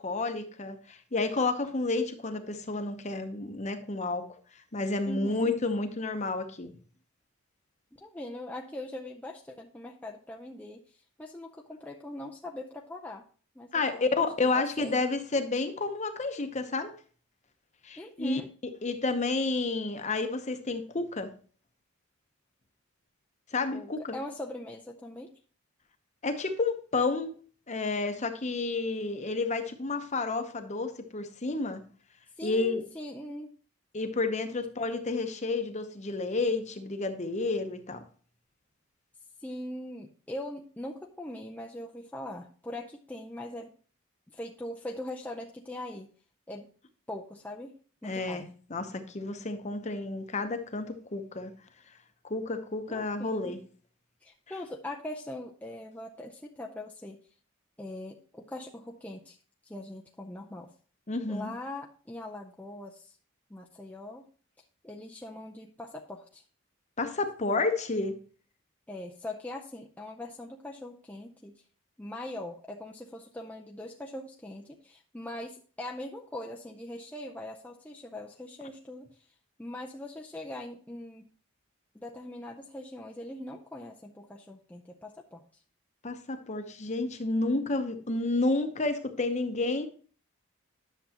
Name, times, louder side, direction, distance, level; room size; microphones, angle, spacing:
voice 1, 0.0-4.3 4.7-6.7 13.7-16.9 17.8-18.4 18.8-21.3 23.5-24.2 26.2-27.4 27.7-31.8 32.4-32.9 33.9-38.0 48.0-51.5 52.2-53.6 61.1-61.5 67.0-68.2 86.0-89.9, left 3 dB, 30° left, 0.8 m, -30 dB
voice 2, 5.1-5.5 8.0-13.3 13.6-15.0 18.0-18.5 23.7-25.3 32.4-33.5 39.4-43.7 44.3-46.1 46.5-46.7 47.1-47.7 48.0-48.5 52.9-53.6 54.2-57.2 57.8-59.4 59.6-60.7 61.3-63.2 63.5-64.3 64.6-66.4 68.9-71.6 72.0-79.3 79.6-81.3 81.9-85.4, left 1 dB, 5° left, 0.5 m, -41 dB
10.5 x 6.9 x 2.9 m
head